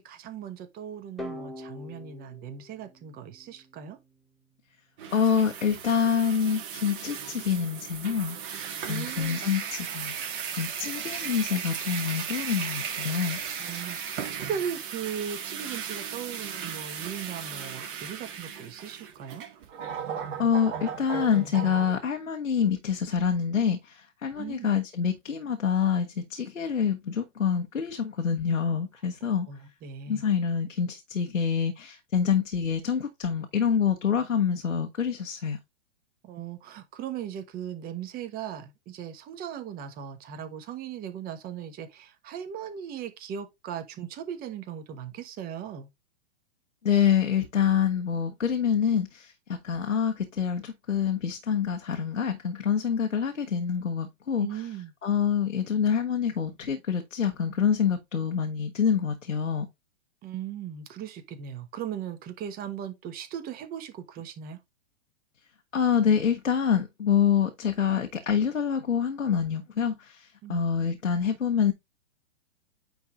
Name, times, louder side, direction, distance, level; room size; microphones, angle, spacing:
voice 1, 0.0-4.0 8.8-9.4 13.6-19.4 24.3-24.7 29.5-30.2 36.2-45.9 54.4-54.9 60.2-64.6 70.4-70.6, right 8 dB, 25° right, 1.2 m, -38 dB
sound 1, 1.2-4.0, left 1 dB, ahead, 1.6 m, -43 dB
sound 2, 5.0-22.0, right 7 dB, 45° right, 2.0 m, -36 dB
voice 2, 5.1-8.4 8.9-10.1 10.6-13.4 20.4-29.5 30.1-35.6 46.8-54.6 55.0-59.7 65.7-71.7, left 7 dB, 90° left, 1.2 m, -26 dB
9.4 x 3.5 x 3.8 m
hypercardioid pair, 125°, 37 cm